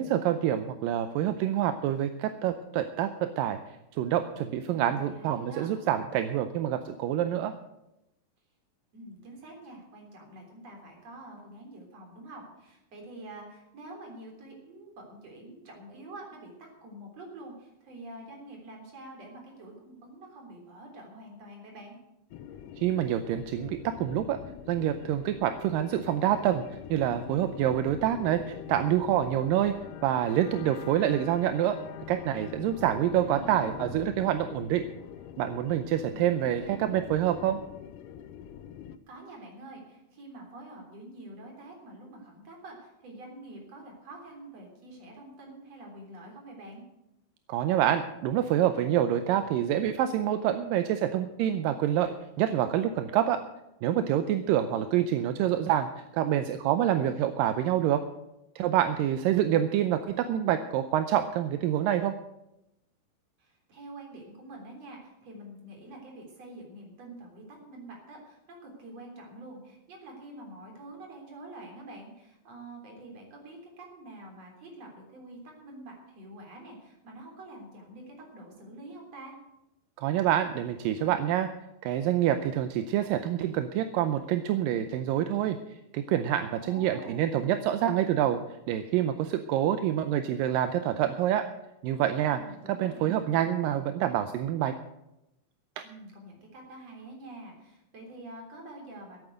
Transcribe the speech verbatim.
Giờ cao điểm hoặc là phối hợp linh hoạt đối với các t tuệ tác vận tải, chủ động chuẩn bị phương án dự phòng nó sẽ giúp giảm cảnh hưởng khi mà gặp sự cố lần nữa. Ừm, chính xác nha, quan trọng là chúng ta phải có, ơ, phương án dự phòng, đúng hông? Vậy thì, ờ, nếu mà nhiều tuyến vận chuyển trọng yếu á, nó bị tắc cùng một lúc luôn, thì, ờ, doanh nghiệp làm sao để mà cái chuỗi cung ứng nó không bị vỡ trận hoàn toàn vậy bạn? Khi mà nhiều tuyến chính bị tắc cùng lúc á, doanh nghiệp thường kích hoạt phương án dự phòng đa tầng như là phối hợp nhiều với đối tác đấy, tạm lưu kho ở nhiều nơi và liên tục điều phối lại lịch giao nhận nữa. Cách này sẽ giúp giảm nguy cơ quá tải và giữ được cái hoạt động ổn định. Bạn muốn mình chia sẻ thêm về cách các bên phối hợp không? Có nha bạn ơi, khi mà phối hợp giữa nhiều đối tác mà lúc mà khẩn cấp á, thì doanh nghiệp có gặp khó khăn về chia sẻ thông tin hay là quyền lợi không vậy bạn? Có nha bạn, đúng là phối hợp với nhiều đối tác thì dễ bị phát sinh mâu thuẫn về chia sẻ thông tin và quyền lợi, nhất là vào các lúc khẩn cấp ạ. Nếu mà thiếu tin tưởng hoặc là quy trình nó chưa rõ ràng, các bên sẽ khó mà làm việc hiệu quả với nhau được. Theo bạn thì xây dựng niềm tin và quy tắc minh bạch có quan trọng trong cái tình huống này không? Theo quan điểm của mình đó nha, thì mình nghĩ là cái việc xây dựng niềm tin và quy tắc minh bạch á, nó cực kỳ quan trọng luôn, nhất là khi mà mọi thứ nó đang rối loạn á bạn. Ờ, vậy thì bạn có biết cái cách nào mà thiết lập được cái quy tắc minh bạch hiệu quả nè, mà nó không có làm chậm đi cái tốc độ xử lý không ta? Có nha bạn, để mình chỉ cho bạn nha. Cái doanh nghiệp thì thường chỉ chia sẻ thông tin cần thiết qua một kênh chung để tránh rối thôi. Cái quyền hạn và trách nhiệm thì Ồ, nên thống nhất rõ ràng ngay từ đầu để khi mà có sự cố thì mọi người chỉ việc làm theo thỏa thuận thôi á. Như vậy nha, các bên phối hợp nhanh mà vẫn đảm bảo tính minh bạch. ừm, công nhận cái cách đó hay á nha. Vậy thì, ờ, có bao giờ mà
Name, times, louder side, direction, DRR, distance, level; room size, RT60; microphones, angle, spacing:
voice 1, 0.0-7.5 22.8-24.4 24.7-29.7 30.0-31.8 32.1-34.8 35.4-37.6 47.5-53.4 53.8-58.0 58.6-62.1 80.0-81.5 81.8-91.4 91.8-92.4 92.7-94.7 95.8-95.9, right 11 dB, 80° right, 9 dB, 2.3 m, -27 dB
voice 2, 4.7-5.7 8.9-22.0 33.2-34.0 36.0-36.9 39.1-46.8 63.4-79.4 86.4-87.3 92.3-93.1 95.8-99.2, right 1 dB, 45° right, 1 dB, 4.5 m, -46 dB
sound 1, 22.3-39.0, left 9 dB, 75° left, 2.0 m, -44 dB
14.5 x 8.8 x 8.0 m, 0.91 s
omnidirectional pair, 4.1 m